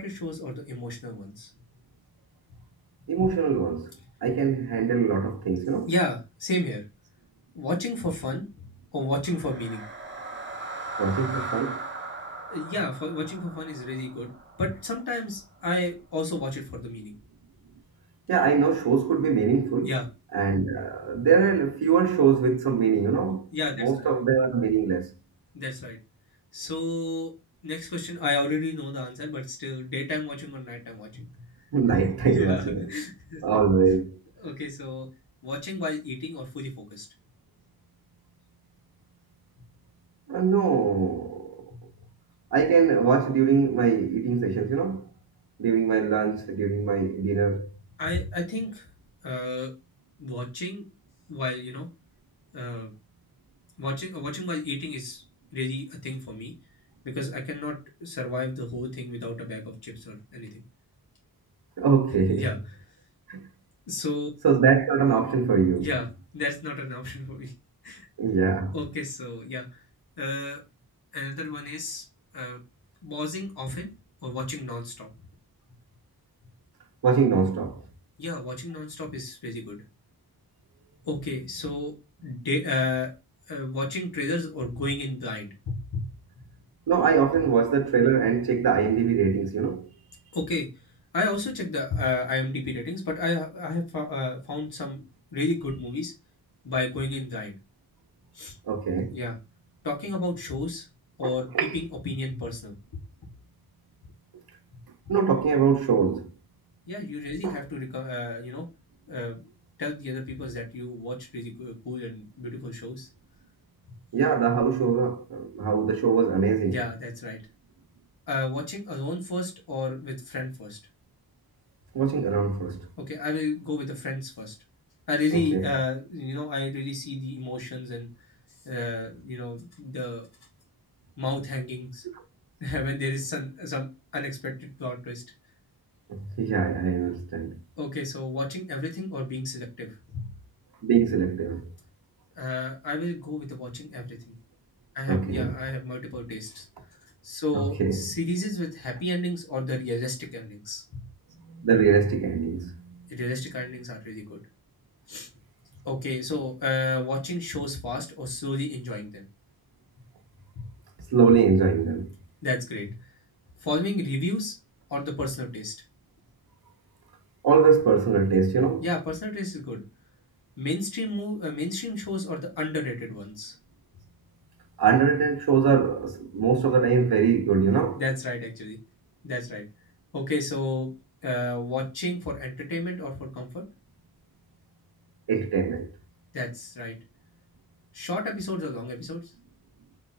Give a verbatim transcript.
shows or the emotional ones? Emotional ones. I can handle a lot of things, you know. Yeah, same here. Watching for fun or watching for meaning? Watching for fun. Uh, Yeah, for watching for fun is really good, but sometimes I also watch it for the meaning. Yeah, I know shows could be meaningful, Yeah, and uh, there are fewer shows with some meaning, you know. yeah, that's Most right. of them are meaningless. That's right. So next question, I already know the answer, but still, daytime watching or nighttime watching? Nighttime Yeah. watching. Always. Okay, so watching while eating or fully focused? Uh, no, I can watch during my eating sessions, you know, during my lunch, during my dinner. I I think uh watching while you know uh watching watching while eating is really a thing for me because I cannot survive the whole thing without a bag of chips or anything. Okay, Yeah. So so that's not an option for you. yeah, that's not an option for me. Yeah. Okay, so yeah. Uh Another one is uh pausing often or watching non-stop. Watching non-stop. Yeah, watching non-stop is very good. Okay, so day, uh, uh watching trailers or going in blind. No, I often watch the trailer and check the IMDb ratings, you know. Okay, I also check the uh, IMDb ratings, but I I have fo- uh, found some really good movies by going in blind. Okay. Yeah, talking about shows or keeping opinion personal. No, talking about shows. Yeah, you really have to reco- uh, you know uh, tell the other people that you watch really go- cool and beautiful shows. Yeah, the how show, uh, how the show was amazing. Yeah, that's right. Uh, watching alone first or with friend first. Watching around first. Okay, I will go with the friends first. I really, Okay. uh, you know, I really see the emotions and, uh, you know, the mouth hangings when there is some some unexpected plot twist. Yeah, I understand. Okay, so watching everything or being selective. Being selective. Uh, I will go with the watching everything. I have yeah, Okay. I have multiple tastes. So Okay. series with happy endings or the realistic endings. The realistic endings. Realistic endings are really good. Okay, so uh, watching shows fast or slowly enjoying them. Slowly enjoying them. That's great. Following reviews or the personal taste. Always personal taste, you know. Yeah, personal taste is good. Mainstream move, uh, mainstream shows or the underrated ones. Underrated shows are uh, most of the time very good, you know. That's right, actually. That's right. Okay, so uh, watching for entertainment or for comfort. Entertainment. That's right. Short episodes or long episodes.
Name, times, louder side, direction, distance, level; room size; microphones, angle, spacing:
voice 1, 0.0-1.5 5.8-6.8 7.5-8.6 8.9-9.8 12.5-14.3 14.6-17.1 19.8-20.0 23.5-24.1 25.5-26.0 26.5-27.3 27.6-31.5 31.9-33.4 34.4-35.1 35.4-37.0 41.7-41.8 48.0-48.9 49.2-49.7 50.2-50.8 51.3-51.9 52.5-52.9 53.8-55.2 55.5-56.5 57.0-60.5 62.2-62.6 63.9-64.3 65.8-66.1 66.3-67.5 67.8-68.1 68.7-69.6 70.2-70.6 71.1-72.0 72.3-72.6 73.0-73.9 74.2-75.1 78.2-79.8 81.0-81.9 82.2-83.1 83.5-86.0 90.3-90.7 91.1-95.0 95.3-96.1 96.6-97.5 98.3-98.5 99.1-99.4 99.8-100.8 101.2-101.5 101.7-103.0 104.7-104.8 106.9-108.7 109.1-109.5 109.8-113.1 113.9-114.0 116.7-117.4 118.3-120.8 123.0-124.5 125.1-128.1 128.6-130.3 131.2-132.0 132.6-133.9 134.1-135.2 137.8-140.3 142.4-144.3 144.9-146.6 147.2-151.0 153.1-154.4 155.1-155.3 155.8-159.2 160.6-160.7 162.4-163.0 163.6-164.5 164.9-165.7 168.8-169.8 170.6-173.5 178.0-178.8 179.2-179.6 180.1-180.9 181.2-183.6 186.3-186.9 187.9-189.2, left 2 dB, 80° left, 1.4 m, -31 dB
voice 2, 3.1-3.9 4.2-5.9 11.0-11.8 18.3-19.9 20.3-23.4 23.8-25.1 31.7-32.9 33.4-34.2 40.3-41.5 42.5-45.0 45.6-47.7 61.8-62.5 63.3-63.4 64.4-65.9 68.2-68.7 77.0-77.8 86.9-89.9 98.7-99.2 101.2-101.8 105.1-106.3 107.4-107.6 114.1-116.8 121.9-122.8 125.5-125.7 136.1-137.6 140.8-141.7 145.1-145.6 147.5-148.0 151.4-153.2 161.1-162.1 167.4-168.9 174.8-178.0 185.3-185.9, right 6 dB, 75° right, 0.8 m, -23 dB
sound 1, 9.2-15.3, right 3 dB, 30° right, 0.8 m, -38 dB
3.8 x 2.7 x 2.7 m
cardioid pair, 55°, 37 cm